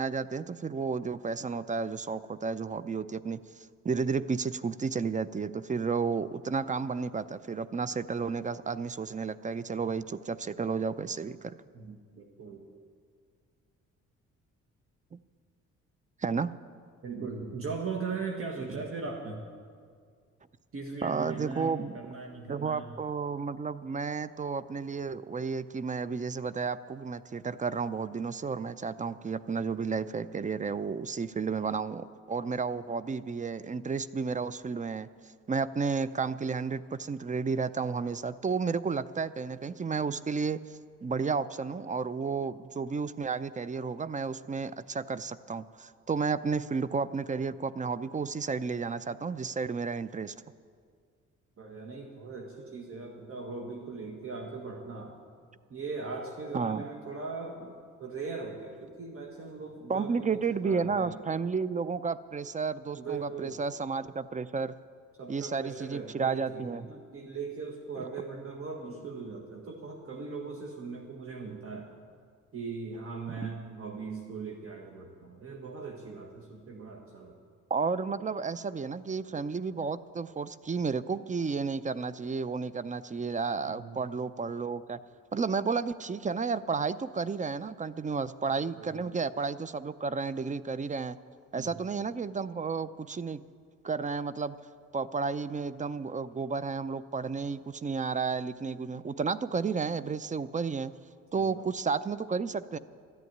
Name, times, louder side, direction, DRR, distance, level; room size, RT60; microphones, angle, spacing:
voice 1, 0.0-3.4 3.8-11.6 15.1-15.2 16.2-16.5 21.0-21.9 22.5-35.1 35.5-50.3 56.5-56.8 59.9-64.7 65.3-66.8 68.0-68.1 77.7-85.0 85.3-91.2 91.5-93.4 93.8-94.6 94.9-100.9 101.3-102.8, right 5 dB, 25° right, 16 dB, 0.5 m, -32 dB
voice 2, 11.7-12.6 17.0-19.4 20.7-22.9 51.6-55.2 55.7-57.7 58.0-61.2 63.0-63.6 65.2-71.9 72.5-77.4 83.6-84.0 88.8-89.2 91.5-91.9 101.3-101.6, right 4 dB, 45° right, 1 dB, 1.8 m, -39 dB
13.0 x 11.0 x 9.3 m, 2.1 s
cardioid pair, 90°, 30 cm